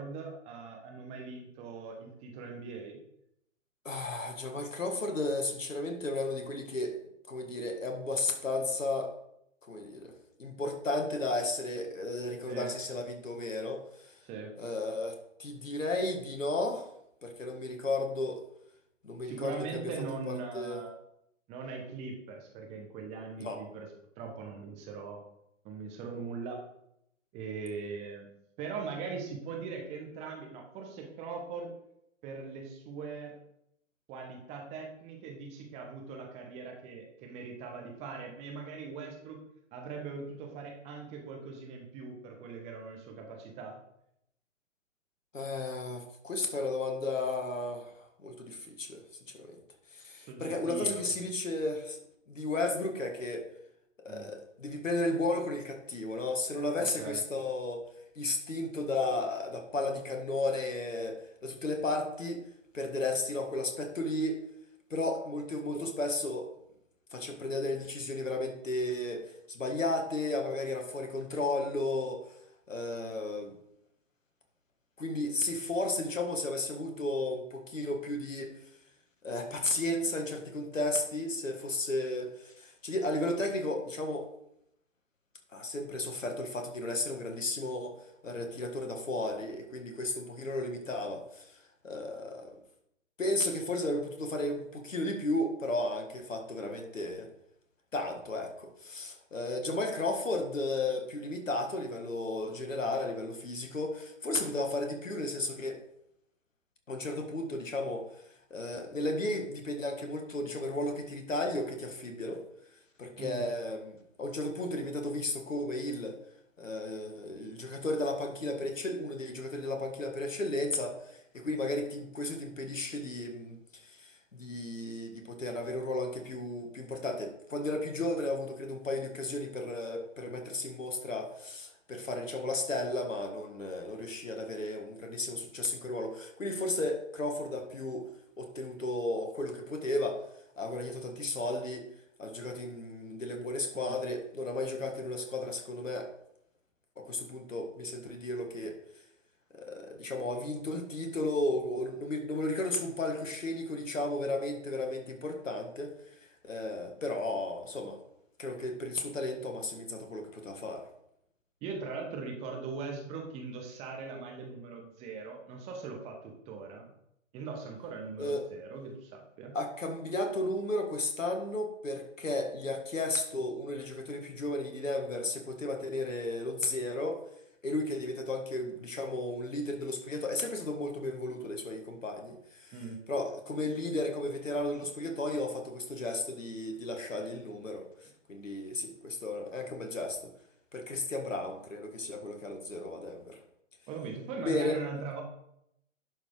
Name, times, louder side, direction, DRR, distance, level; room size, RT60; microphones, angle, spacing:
voice 1, 0.0-3.0 12.4-12.7 14.2-14.5 19.2-20.9 21.5-23.9 24.2-25.2 25.6-26.6 27.3-28.3 28.6-31.7 32.2-33.3 34.1-39.4 39.7-43.8 50.2-51.1 54.1-54.3 57.0-57.2 113.2-113.4 143.7-143.9 161.6-166.9 167.3-169.6 182.7-183.0 193.9-195.2, right 4 dB, 15° right, 2 dB, 1.0 m, -41 dB
voice 2, 3.8-7.0 7.3-9.1 9.7-10.1 10.4-14.2 14.6-16.9 17.2-18.4 19.0-19.9 20.3-20.8 23.4-23.6 45.3-49.0 49.3-49.6 49.9-52.0 52.3-53.5 54.0-57.9 58.1-62.4 62.7-64.4 64.9-66.5 67.1-72.4 72.7-73.5 75.0-78.5 79.2-84.3 85.5-91.6 91.8-92.6 93.2-97.3 97.9-105.8 106.9-108.1 108.5-112.4 113.0-116.2 116.6-138.0 138.4-140.2 140.6-141.8 142.2-146.1 147.0-148.8 149.5-156.1 156.4-158.0 158.4-160.8 168.2-168.4 169.5-177.2 177.6-182.7 183.1-190.3 190.7-193.4 194.4-194.8, left 2 dB, 75° left, 4 dB, 1.7 m, -34 dB
11.0 x 4.7 x 3.8 m, 0.77 s
figure-of-eight pair, 125°, 39 cm